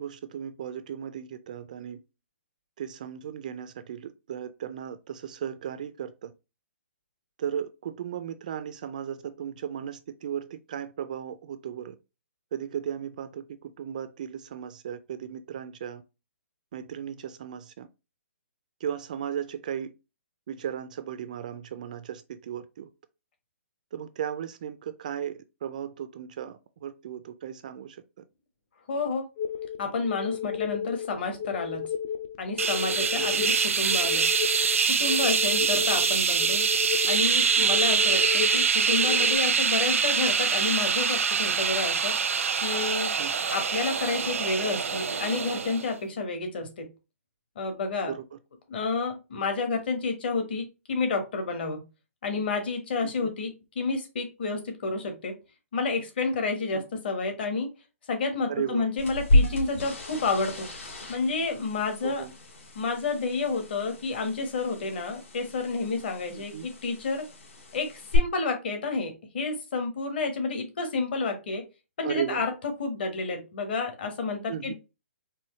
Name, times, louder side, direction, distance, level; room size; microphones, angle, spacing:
voice 1, 0.0-2.0 2.8-6.3 7.4-12.0 12.5-16.0 16.7-17.9 18.8-19.9 20.5-22.9 23.9-28.2 33.2-33.4 35.6-35.8 43.2-43.3 48.0-48.4 53.0-53.3 56.7-56.8 58.5-58.9 62.0-62.3 66.4-66.7 72.0-72.4 74.5-74.7, right 9 dB, 35° right, 0.3 m, -36 dB
voice 2, 28.9-29.3 29.8-31.8 32.4-34.3 34.9-36.7 37.1-42.1 42.6-43.1 43.5-46.9 47.5-48.1 48.7-51.8 52.2-53.5 53.7-55.3 55.7-57.7 58.1-60.7 61.1-62.2 62.7-67.2 67.7-71.6 72.0-72.5 72.8-74.7, left 4 dB, 50° left, 1.4 m, -30 dB
sound 1, 29.4-39.4, left 8 dB, 30° left, 0.5 m, -33 dB
sound 2, 32.6-45.9, right 6 dB, 90° right, 0.7 m, -25 dB
sound 3, 59.0-68.2, left 2 dB, 70° left, 2.5 m, -31 dB
4.5 x 3.3 x 3.1 m
hypercardioid pair, 170°, 7 cm